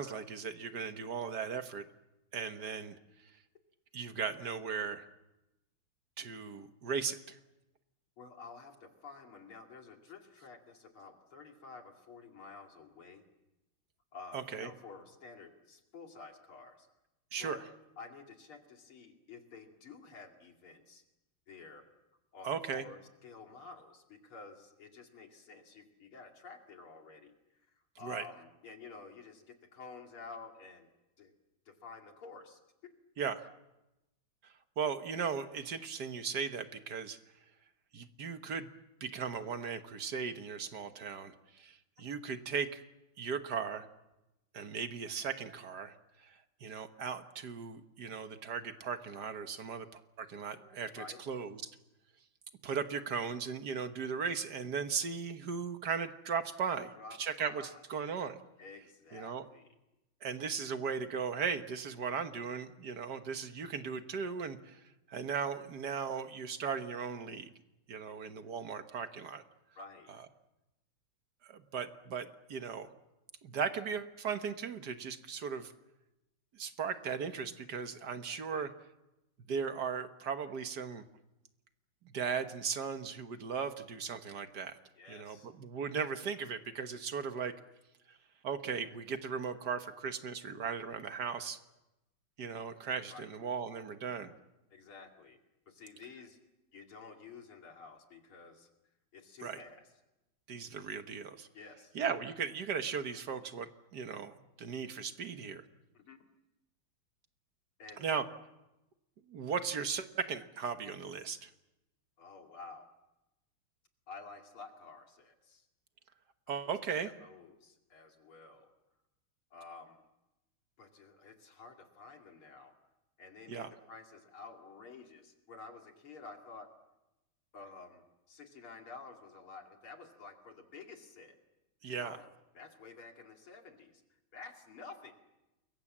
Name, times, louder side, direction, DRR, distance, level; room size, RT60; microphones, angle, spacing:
voice 1, 0.0-1.8 2.3-3.0 3.9-5.0 6.2-7.4 14.3-14.7 17.3-17.6 22.4-22.9 28.0-28.2 33.2-33.5 34.8-37.2 37.9-38.7 39.0-42.8 43.2-43.9 44.5-49.9 50.2-51.6 52.6-56.9 57.2-58.4 59.1-59.4 60.2-64.8 65.1-67.5 67.9-69.4 71.4-72.9 73.4-75.7 76.5-78.7 79.5-81.0 82.0-84.8 85.1-87.5 88.4-91.6 92.4-94.3 99.4-99.6 100.5-101.5 101.9-105.6 108.0-108.2 109.3-111.5 116.5-117.1 123.5-123.7 131.8-132.2, right 6 dB, 55° right, 9 dB, 1.7 m, -37 dB
voice 2, 8.2-13.2 14.1-16.9 17.4-17.6 18.0-21.0 21.5-21.9 22.3-30.9 31.2-31.3 31.7-32.9 50.9-51.2 56.8-57.8 58.6-59.7 69.7-70.1 85.0-85.5 93.1-93.3 94.7-95.4 95.7-96.4 96.7-98.7 99.1-99.9 101.5-101.9 105.9-106.2 107.8-108.0 112.2-112.9 114.1-115.6 116.5-118.7 119.5-120.0 120.8-122.7 123.2-126.7 127.5-131.4 131.9-132.2 132.5-134.0 134.3-135.1, left 4 dB, 75° left, 3 dB, 3.4 m, -51 dB
28.5 x 22.5 x 7.4 m, 0.96 s
omnidirectional pair, 2.4 m